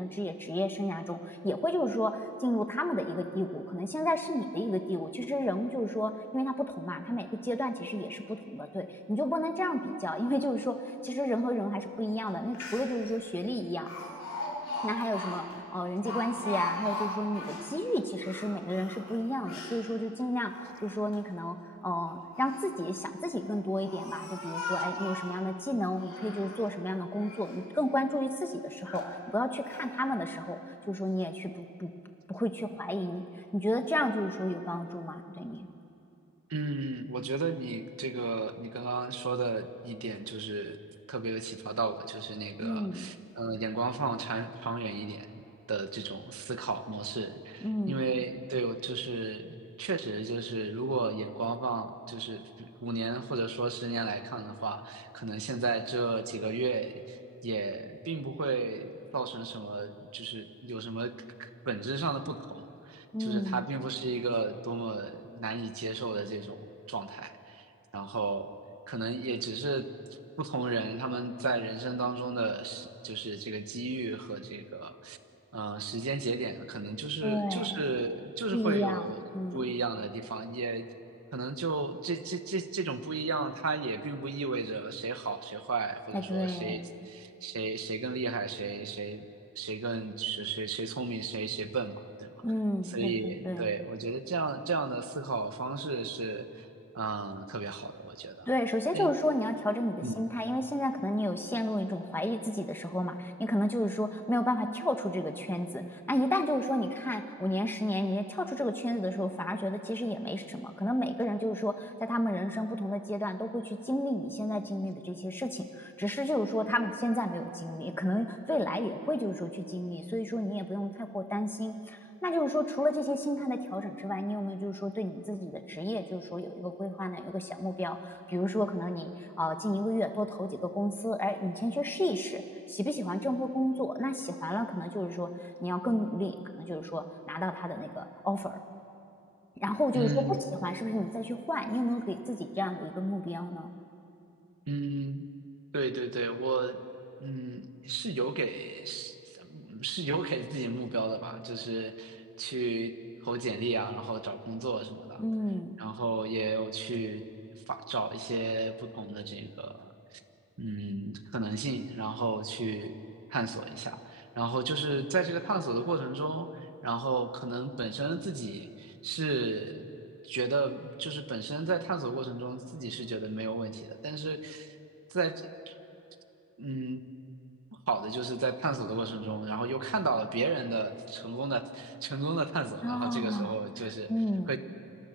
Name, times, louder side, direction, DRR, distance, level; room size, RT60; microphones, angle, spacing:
voice 1, 0.0-10.8 11.0-14.2 14.8-15.5 15.7-20.5 20.8-21.6 21.8-29.0 29.3-30.6 30.9-31.9 32.3-33.2 33.5-35.7 42.6-43.1 47.6-48.0 63.1-63.6 77.2-77.8 78.5-79.1 79.3-79.7 86.1-86.8 92.4-93.7 98.5-132.4 132.7-138.6 139.6-140.4 140.6-143.7 155.2-155.7 182.8-183.5 183.8-184.5, left 1 dB, 10° left, 5 dB, 1.5 m, -32 dB
Speech, 12.3-12.4 12.5-13.1 13.9-17.7 18.2-19.8 20.4-21.2 22.1-22.7 23.4-25.4 25.9-26.8 27.1-27.7 28.2-28.3 28.8-29.2 29.6-29.9, left 2 dB, 75° left, 4.4 m, -38 dB
voice 2, 36.5-40.8 41.1-45.3 45.7-61.1 61.4-66.6 66.9-67.6 67.9-68.5 68.9-69.8 70.4-75.2 75.5-79.2 79.5-80.8 81.3-89.2 89.6-92.3 92.9-96.7 96.9-98.5 98.9-99.1 100.0-100.2 139.9-140.4 144.7-145.3 145.7-146.8 147.2-152.9 153.2-155.2 155.8-157.2 157.7-159.9 160.6-163.0 163.3-169.9 170.2-174.7 175.1-175.7 176.6-177.0 177.9-184.1 184.5-184.6, right 3 dB, 85° right, 9 dB, 1.3 m, -33 dB
29.0 x 27.0 x 6.7 m, 2.7 s
head